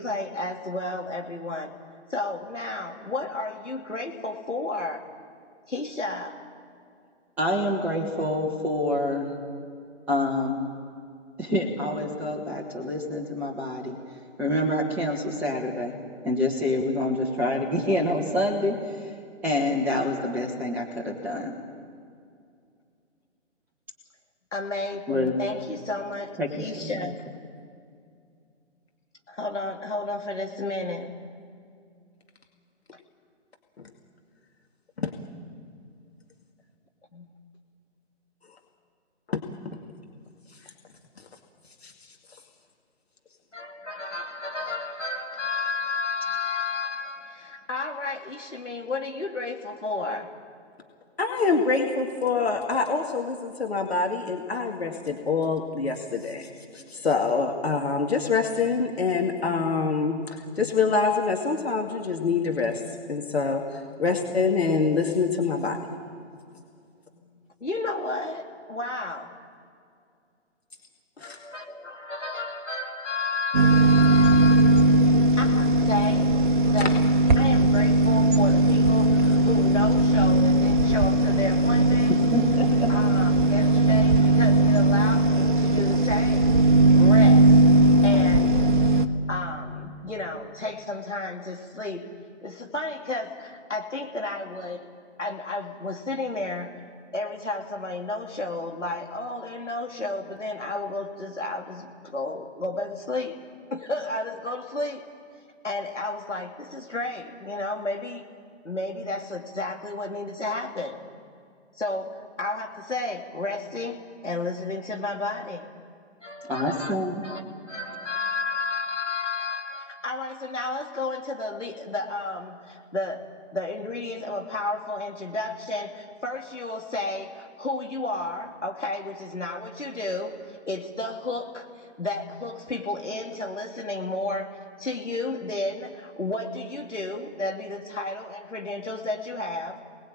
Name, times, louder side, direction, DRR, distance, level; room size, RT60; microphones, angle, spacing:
voice 1, 0.0-1.8 2.1-5.1 5.7-6.5 24.5-27.3 29.3-31.1 37.1-37.3 43.5-50.3 67.6-69.4 71.2-76.3 76.7-82.2 82.9-88.8 89.3-92.1 92.4-94.9 95.2-96.8 97.1-103.4 103.7-105.1 105.6-108.2 108.6-111.0 111.8-115.7 116.2-116.9 117.2-117.4 117.7-130.4 130.7-139.8, left 2 dB, 75° left, 2 dB, 2.7 m, -32 dB
voice 2, 7.4-9.3 10.1-10.6 11.4-14.0 14.4-15.9 16.2-19.1 19.4-21.5 25.1-25.3 26.4-26.9 82.3-82.9 116.5-117.2, left 1 dB, 5° right, -3 dB, 1.6 m, -27 dB
voice 3, 51.2-56.5 56.7-62.8 63.1-65.8 71.2-71.4, left 4 dB, 60° left, 2 dB, 2.4 m, -25 dB
sound 1, 73.5-89.1, right 2 dB, 40° right, 1.4 m, -19 dB
28.0 x 19.5 x 8.9 m, 2.3 s
figure-of-eight pair, 140°, 36 cm